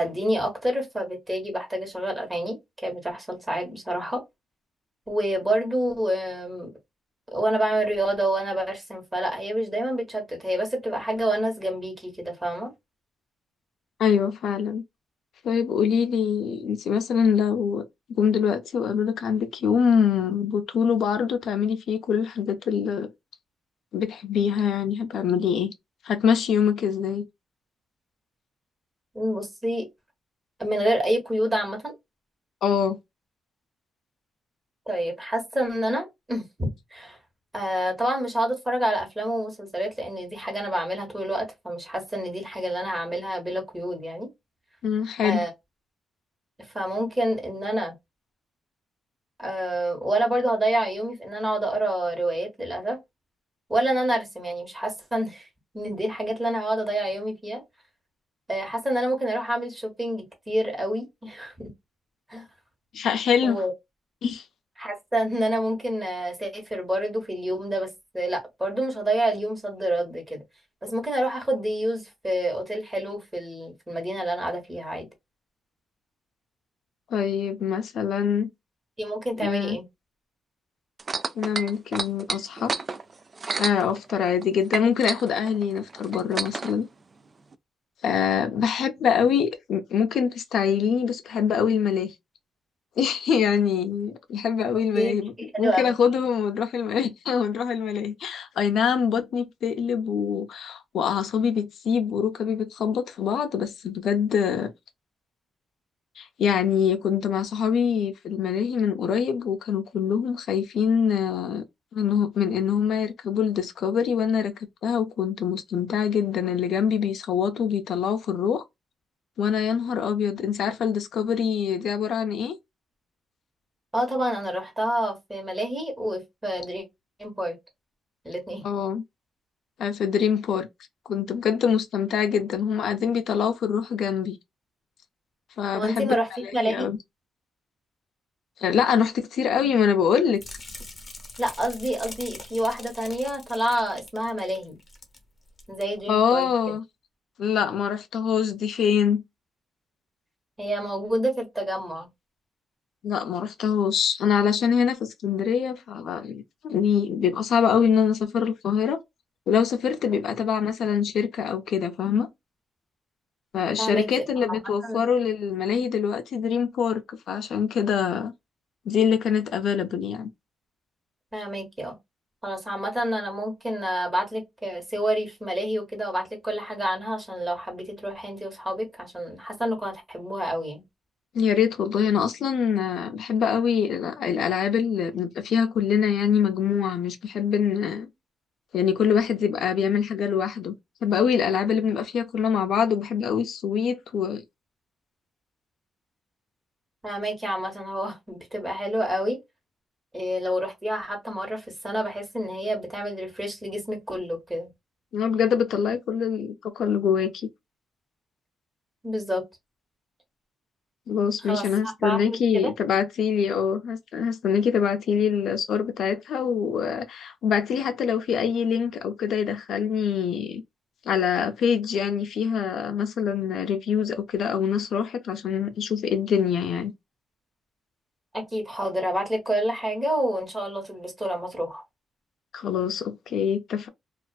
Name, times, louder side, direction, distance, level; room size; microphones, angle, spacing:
voice 1, 0.0-2.6 2.8-4.2 5.1-6.7 7.3-12.7 29.1-29.9 30.6-32.0 34.9-37.2 37.5-44.3 45.2-45.5 46.7-47.9 49.4-53.0 53.7-55.5 55.7-57.6 58.5-61.7 62.3-62.4 63.4-63.7 64.8-67.9 68.1-70.4 70.8-75.1 79.0-79.8 94.9-95.2 95.5-96.0 123.9-126.8 127.2-127.5 128.2-128.6 135.7-136.3 136.5-136.9 141.4-144.8 145.7-146.5 150.6-152.1 163.8-164.1 164.5-165.0 171.3-172.0 172.4-180.8 197.0-199.4 200.1-204.7 209.0-209.4 211.4-211.7 212.0-212.7 228.3-231.8, right 1 dB, 20° right, 1.2 m, -28 dB
voice 2, 14.0-14.8 15.4-23.1 23.9-25.7 26.0-27.2 32.6-33.0 44.8-45.4 62.9-63.6 64.2-64.4 77.1-78.5 79.4-79.8 81.4-82.7 83.6-86.9 88.0-92.1 93.0-104.7 106.2-111.6 111.9-118.6 119.4-122.6 128.6-129.0 129.8-130.7 131.1-134.4 135.6-136.1 136.4-137.0 138.6-140.4 146.1-146.8 147.4-149.2 153.0-159.0 159.5-162.3 163.5-168.3 168.9-170.3 181.3-188.1 188.7-190.8 191.0-194.4 205.1-207.5 211.1-220.6 221.1-226.9 232.5-233.9, left 7 dB, 75° left, 0.4 m, -24 dB
sound 1, 81.0-84.4 84.7-86.7 87.5-87.6, right 4 dB, 35° right, 0.3 m, -30 dB
sound 2, 140.4-145.2 145.5-145.8 146.3-146.4, left 2 dB, 30° left, 0.7 m, -43 dB
2.4 x 2.4 x 2.2 m
cardioid pair, 95°, 0 cm